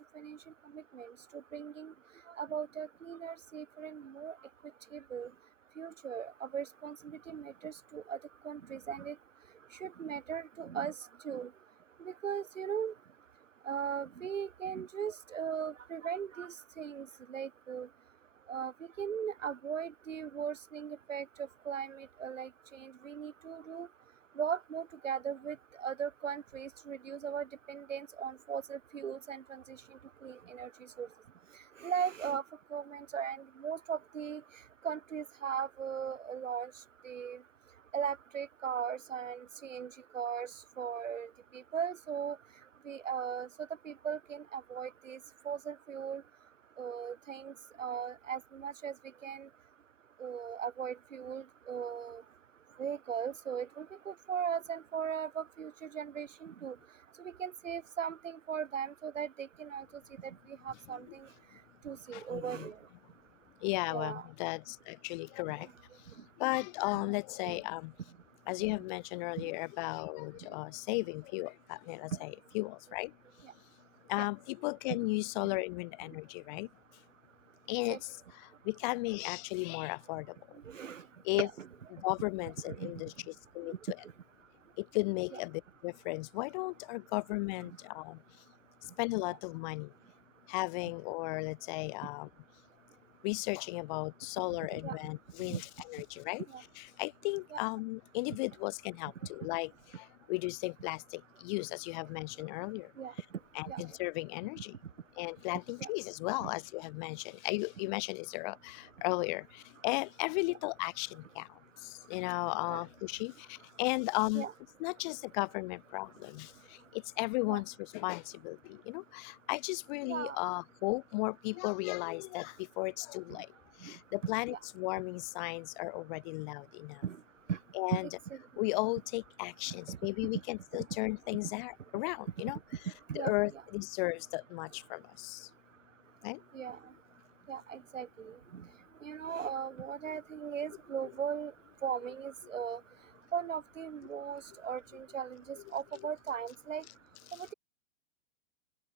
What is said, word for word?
financial commitments to bringing about a cleaner, safer, and more equitable future. Our responsibility matters to other countries, and it should matter to us too, because you know uh, we can just uh, prevent these things like. Uh, uh, we can avoid the worsening effect of climate uh, like change. We need to do lot more together with other countries to reduce our dependence on fossil fuels and transition to clean energy sources. Like uh, for governments and most of the countries have uh, launched the electric cars and C N G cars for the people. So we uh, so the people can avoid these fossil fuel uh, things uh, as much as we can uh, avoid fueled uh, vehicles, so it will be good for us and for our future generation too, so we can save something for them so that they can also see that we have something to see over there. Yeah, well, Yeah. that's actually correct. But um, let's say, um, as you have mentioned earlier about uh, saving fuel, uh, yeah, let's say fuels, right? Yeah. Um, Yes. people can use solar and wind energy, right? And it's Okay. becoming actually more affordable. If governments and industries commit to it, it could make a Yeah. big difference. Why don't our government um, spend a lot of money having, or let's say, um, researching about solar and Yeah. wind, wind energy, right? Yeah. I think Yeah. um, individuals can help too, like reducing plastic use, as you have mentioned earlier, Yeah. and Yeah. conserving energy and planting Yeah. trees as well, as you have mentioned. Uh, You, you mentioned this ear- earlier. And every little action counts, you know, uh, Kushi. And um, Yeah. it's not just a government problem. It's everyone's responsibility. You know, I just really Yeah. uh, hope more people realize that before it's too late. The Yeah. planet's warming signs are already loud enough. And Exactly. we all take actions. Maybe we can still turn things ar- around, you know? The Yeah. earth Yeah. deserves that much from us, right? Yeah. Yeah. Exactly. You know, uh, what I think is global warming is uh, one of the most urgent challenges of our times. Like over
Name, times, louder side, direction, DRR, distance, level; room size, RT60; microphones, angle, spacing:
voice 1, 0.7-1.9 2.4-4.3 4.9-5.3 5.8-8.2 8.4-9.1 9.8-10.9 11.2-11.5 12.0-12.9 13.6-17.9 18.5-18.7 19.0-21.3 21.6-23.9 24.4-29.8 30.2-30.7 31.0-31.1 31.8-32.4 32.7-34.4 34.8-36.7 37.0-37.4 37.9-40.5 40.8-42.4 42.8-43.5 43.8-45.2 45.4-46.2 46.8-48.9 49.2-49.5 50.2-52.2 52.8-56.8 57.4-59.9 60.2-60.3 60.6-61.3 61.8-62.8 63.9-64.3 67.5-67.6 69.4-69.5 74.2-74.3 74.9-75.0 77.9-78.0 80.7-81.0 81.3-81.7 82.7-82.9 83.7-83.8 85.3-85.4 94.8-95.0 95.5-95.6 96.5-96.6 97.5-97.6 103.0-103.1 103.7-103.8 105.8-105.9 106.4-106.5 112.7-112.8 114.3-114.5 117.5-117.6 120.0-120.4 123.8-123.9 124.5-124.6 127.0-127.2 127.5-127.6 127.9-128.0 129.9-130.0 133.1-133.3 136.5-136.8 137.5-138.6 139.0-141.5 141.8-142.8 143.3-146.8, right 8 dB, 85° right, 3.5 m, -38 dB
voice 2, 62.1-62.7 63.6-65.7 66.0-67.9 68.5-73.2 74.1-76.7 77.7-80.6 81.2-81.5 81.9-84.0 84.8-88.4 88.8-89.9 90.5-92.3 93.2-96.4 96.8-102.9 103.5-104.8 105.2-114.5 114.8-127.0 127.7-128.1 128.6-132.6 133.1-135.5 136.2-136.4 147.3-147.4, left 27 dB, 40° left, 1.8 m, -35 dB
open air
hypercardioid pair, 140°, 37 cm